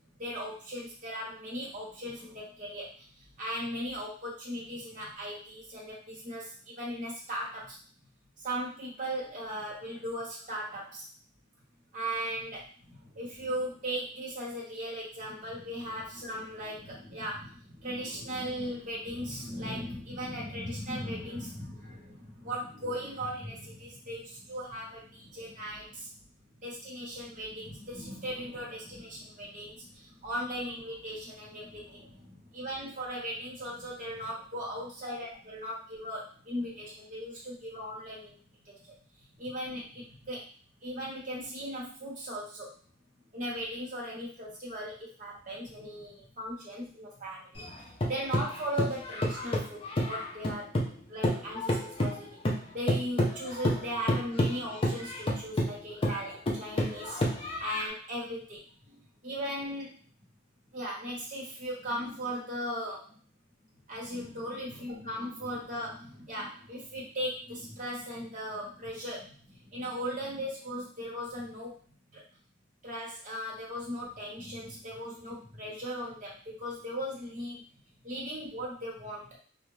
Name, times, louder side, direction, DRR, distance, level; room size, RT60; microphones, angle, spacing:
voice 1, 0.2-7.8 8.4-11.1 11.9-26.1 26.6-38.4 38.6-39.0 39.4-40.4 40.8-42.8 43.3-50.7 51.1-52.4 52.7-57.2 57.6-60.0 60.7-63.2 63.9-71.8 72.1-72.2 72.8-77.6 78.0-79.4, equal, 40° right, -4 dB, 1.0 m, -38 dB
Single Drum Kids in BG, 47.6-51.0 51.2-57.9, equal, 30° left, 0.5 m, -30 dB
2.4 x 2.1 x 3.1 m, 0.44 s
head